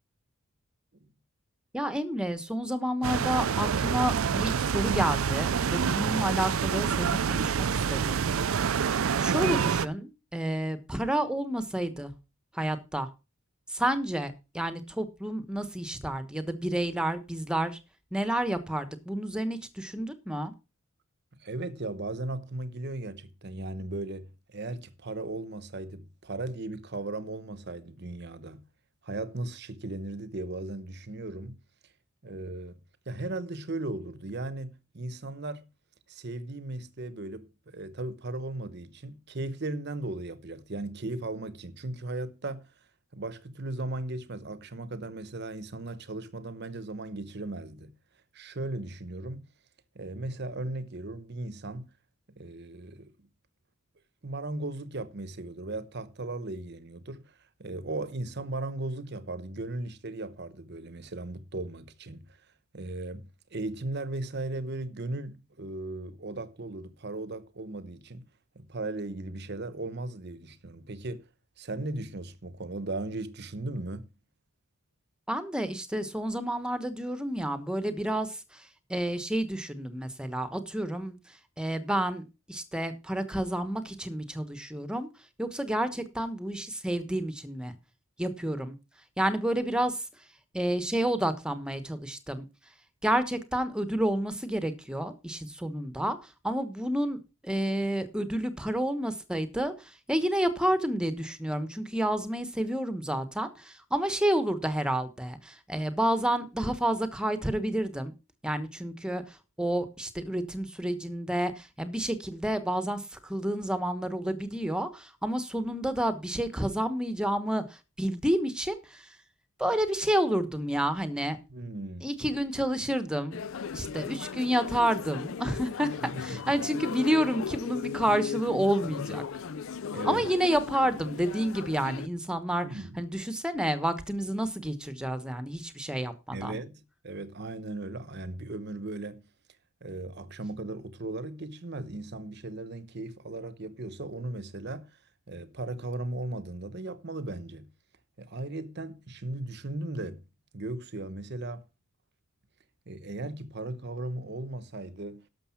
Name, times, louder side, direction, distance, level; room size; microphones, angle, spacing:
voice 1, 1.7-8.2 9.2-12.1 12.5-13.1 13.7-17.8 18.1-20.5 75.3-81.1 81.6-85.1 85.4-87.7 88.2-88.7 89.2-90.0 90.5-92.5 93.0-96.2 96.4-108.1 108.4-119.0 119.6-121.4 122.0-123.4 123.7-129.2 130.1-132.7 133.0-136.6, right 1 dB, 5° right, 1.1 m, -30 dB
sound 1, 3.0-9.9, right 6 dB, 70° right, 0.5 m, -27 dB
voice 2, 21.4-28.6 29.0-31.6 32.2-32.8 33.1-35.7 36.1-42.7 43.1-47.9 48.3-49.5 49.9-51.9 52.3-53.3 54.2-57.3 57.6-62.4 62.7-68.3 68.5-71.2 71.6-74.1 121.5-122.1 126.0-126.6 129.9-130.3 132.6-133.0 136.3-139.2 139.8-144.9 145.3-147.7 148.2-150.2 150.5-151.6 152.9-155.2, right 2 dB, 50° right, 0.9 m, -37 dB
sound 2, 123.3-132.1, left 6 dB, 65° left, 0.5 m, -36 dB
11.5 x 6.8 x 5.8 m
head